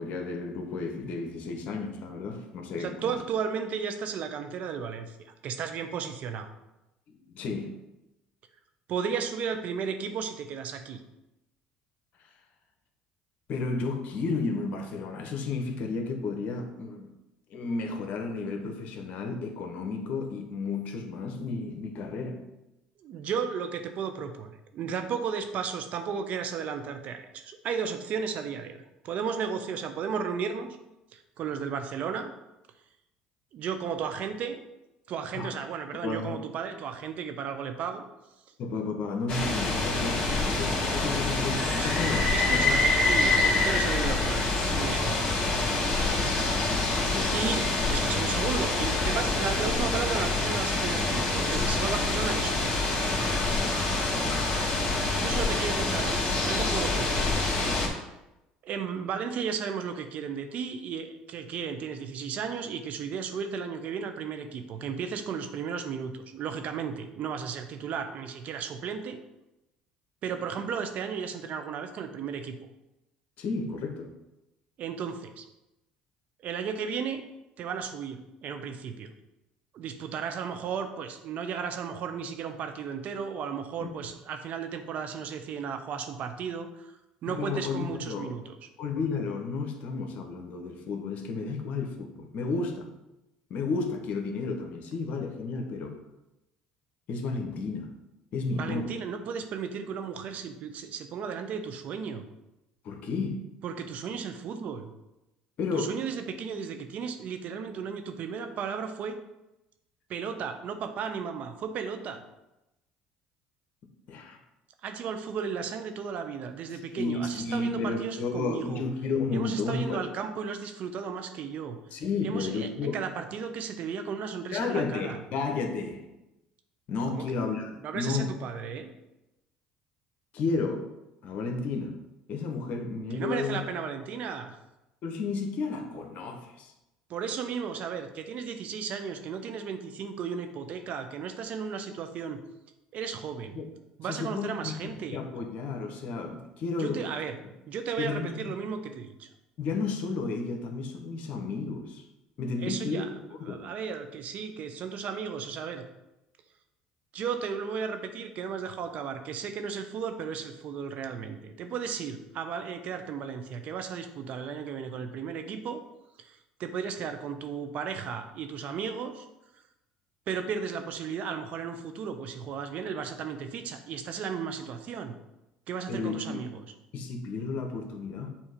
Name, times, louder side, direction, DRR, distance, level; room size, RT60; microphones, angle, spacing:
voice 1, 0.0-3.2 7.3-7.7 13.5-17.1 17.5-22.4 35.3-35.5 36.0-36.4 38.6-42.8 46.7-47.3 73.4-74.1 83.8-83.9 87.3-88.3 88.8-92.9 93.5-96.0 97.1-97.9 98.3-98.9 102.8-103.4 105.6-105.9 114.1-114.4 116.9-120.0 121.9-123.0 124.5-126.0 126.9-128.3 130.3-130.8 131.2-132.0 132.3-133.6 135.0-136.7 143.5-143.7 144.0-147.1 148.0-148.5 149.6-152.0 152.4-153.0 153.4-153.7 175.9-176.4 176.9-178.3, left 4 dB, 60° left, 5 dB, 1.0 m, -32 dB
voice 2, 2.8-5.2 5.4-6.5 8.9-11.0 23.0-28.8 29.0-30.7 31.1-32.3 33.5-34.6 35.1-38.0 41.8-41.9 42.3-45.3 47.1-52.7 53.0-53.3 55.1-57.3 57.6-58.1 58.6-69.2 70.2-72.6 74.8-75.4 76.4-77.2 77.6-79.1 79.7-86.9 87.2-88.5 98.5-102.3 103.6-104.9 105.7-109.2 110.1-112.2 114.8-118.8 119.3-121.8 122.2-125.2 127.1-127.4 127.8-128.9 133.1-134.6 137.1-142.4 142.9-143.6 144.0-145.2 146.8-147.4 147.7-149.3 152.6-153.1 153.4-155.8 157.1-165.8 166.2-169.3 170.3-175.1 175.7-176.6, right 6 dB, 55° right, 7 dB, 0.7 m, -34 dB
sound 1, 39.3-57.9, left 2 dB, 40° left, 2.1 m, -26 dB
7.2 x 2.8 x 5.0 m, 0.94 s
supercardioid pair, 85°, 3 cm